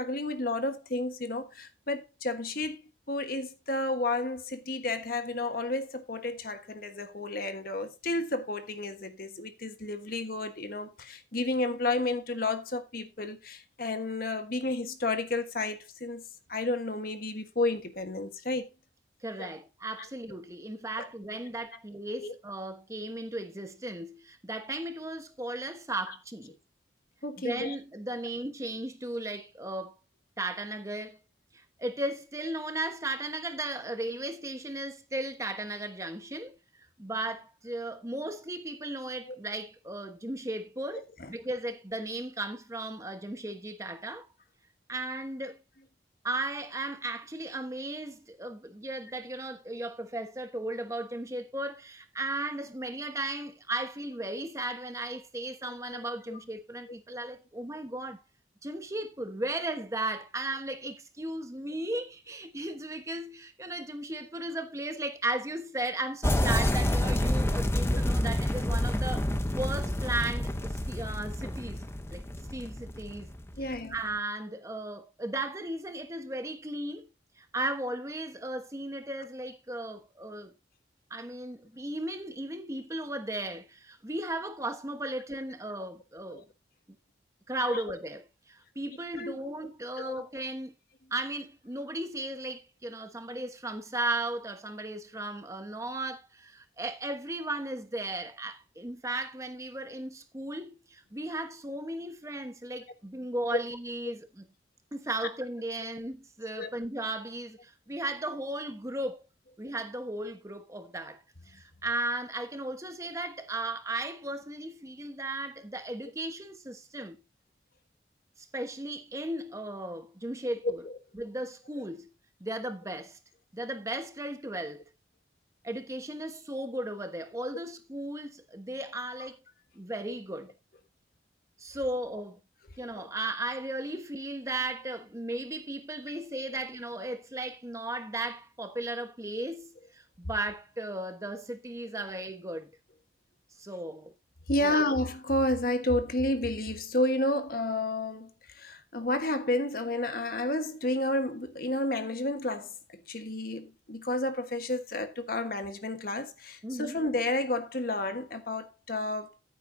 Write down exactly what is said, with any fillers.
struggling with a lot of things, you know. But Jamshedpur is the one city that have, you know, always supported Jharkhand as a whole, and uh, still supporting as it is with its livelihood, you know, giving employment to lots of people, and uh, being a historical site since, I don't know, maybe before independence, right? Correct, absolutely. In fact, when that place uh, came into existence, that time it was called as Sakchi. Okay. Then the name changed to like uh, Tata Nagar. It is still known as Tata Nagar. The railway station is still Tata Nagar Junction, but uh, mostly people know it like uh, Jamshedpur because it, the name comes from uh, Jamshedji Tata. And I am actually amazed uh, yeah, that you know your professor told about Jamshedpur, and many a time I feel very sad when I say someone about Jamshedpur and people are like, "Oh my God, Jamshedpur, where is that?" And I'm like, "Excuse me," it's because you know Jamshedpur is a place like as you said. I'm so glad that you know you uh, came to know that it is one of the first planned st- uh, cities, like steel cities, Yeah, yeah. and uh, that's the reason it is very clean. I have always uh, seen it as like uh, uh, I mean even even people over there, we have a cosmopolitan uh, uh, crowd over there. People don't uh, can I mean nobody says like you know somebody is from south or somebody is from uh, north. E- everyone is there. A- in fact, when we were in school, we had so many friends like Bengalis, South Indians, uh, Punjabis. We had the whole group. We had the whole group of that. And I can also say that uh, I personally feel that the education system, especially in uh, Jamshedpur, with the schools, they are the best. They're the best till twelfth. Education is so good over there. All the schools, they are like very good. So uh, you know I, I really feel that uh, maybe people may say that you know it's like not that popular a place, but uh, the cities are very good. So yeah. Yeah, of course, I totally believe. So, you know, um, what happens when I, I was doing our in our management class actually, because our professors uh, took our management class. So Mhm. from there, I got to learn about uh,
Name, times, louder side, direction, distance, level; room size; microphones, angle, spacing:
voice 1, 0.0-2.8 3.1-16.2 16.5-18.7 19.4-19.5 20.0-20.1 21.0-21.1 22.1-22.3 26.1-26.2 27.2-27.7 39.3-39.4 41.2-41.3 55.9-56.0 56.3-56.4 56.9-57.0 73.6-74.0 86.3-86.4 87.7-87.8 89.2-89.4 90.0-90.1 106.6-106.7 120.8-120.9 141.9-142.0 144.5-159.4, left 2 dB, 50° left, 1.4 m, -31 dB
voice 2, 19.2-26.5 27.4-29.9 30.4-31.2 31.5-41.0 41.3-44.3 44.9-45.6 46.2-58.2 58.6-71.8 72.1-72.2 72.5-73.3 73.8-77.1 77.4-80.5 81.1-86.4 87.5-90.7 91.1-104.5 104.9-109.2 109.6-117.2 118.4-120.8 121.1-122.1 122.4-123.2 123.5-124.8 125.6-129.4 129.7-130.5 131.6-132.4 132.8-142.7 143.6-144.1 144.6-144.9 156.6-157.0, right 1 dB, 15° right, 1.2 m, -36 dB
sound 1, 66.2-73.9, left 1 dB, 15° left, 0.8 m, -29 dB
14.5 x 8.6 x 2.7 m
head